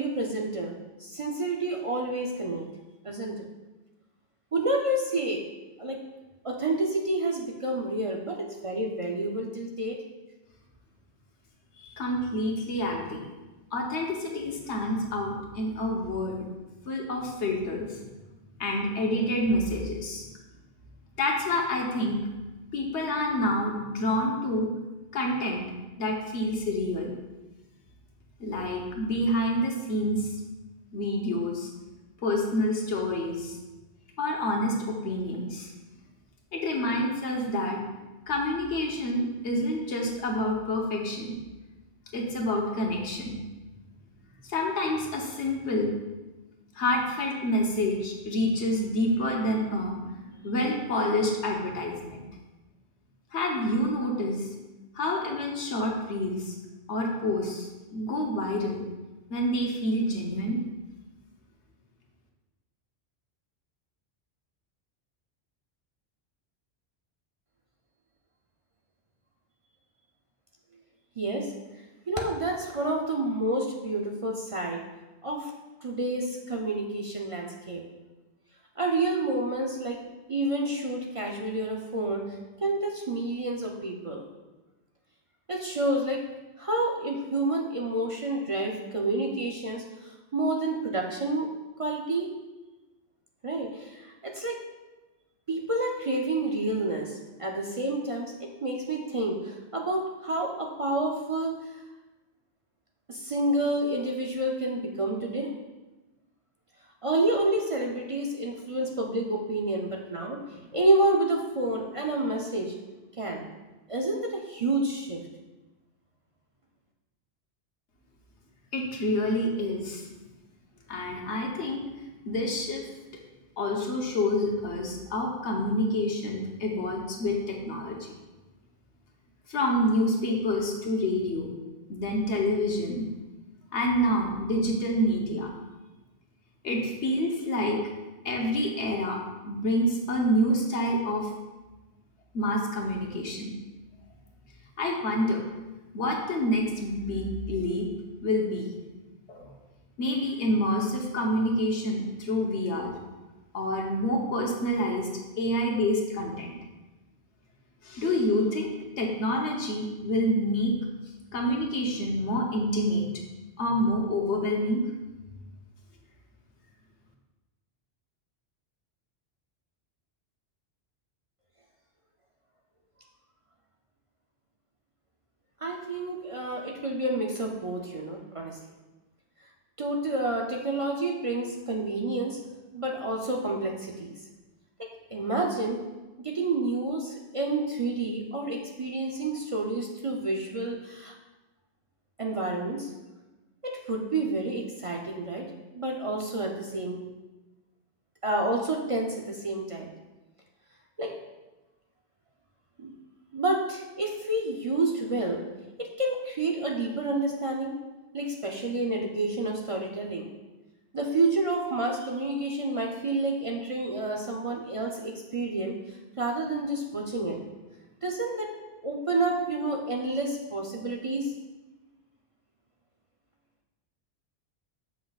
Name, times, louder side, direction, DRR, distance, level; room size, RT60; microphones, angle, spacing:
voice 1, 0.0-2.6 3.0-3.4 4.5-5.4 5.8-6.0 6.4-10.0 71.2-71.5 72.1-74.8 75.2-75.5 75.8-77.8 78.8-80.0 80.3-84.2 85.5-86.2 86.6-91.5 91.8-92.3 93.4-94.6 95.5-101.6 103.1-105.5 107.0-112.7 113.2-113.4 113.9-115.2 175.6-178.6 179.8-182.4 182.7-184.1 185.1-185.8 186.2-191.1 192.2-192.9 193.6-195.5 195.7-197.0 198.2-199.9 201.0-201.1 202.8-203.0 203.3-205.4 205.8-207.8 208.1-210.3 210.9-215.8 216.2-217.4 218.0-218.5 218.8-221.3, right 2 dB, 40° right, 0 dB, 0.5 m, -29 dB
voice 2, 11.8-13.3 13.7-16.4 16.9-18.0 18.6-20.3 21.2-22.2 22.7-24.7 25.1-25.7 26.0-27.1 28.4-30.3 30.9-31.7 32.2-33.6 34.2-35.7 36.5-37.9 38.3-41.3 42.1-43.4 44.4-45.9 46.7-52.2 53.3-54.5 54.9-56.5 56.9-58.8 59.3-60.6 118.7-120.1 120.9-121.8 122.2-122.9 123.6-128.1 129.5-131.5 131.9-133.1 133.7-135.5 136.6-137.8 138.2-139.2 139.4-141.3 142.3-143.5 144.8-145.4 145.9-147.9 148.2-148.7 149.3-149.5 150.0-152.9 153.5-155.1 155.4-156.5 157.8-158.7 159.0-160.7 161.3-163.1 163.6-164.9, left 1 dB, 85° left, 1 dB, 1.2 m, -28 dB
7.4 x 5.7 x 2.3 m, 1.1 s
omnidirectional pair, 1.1 m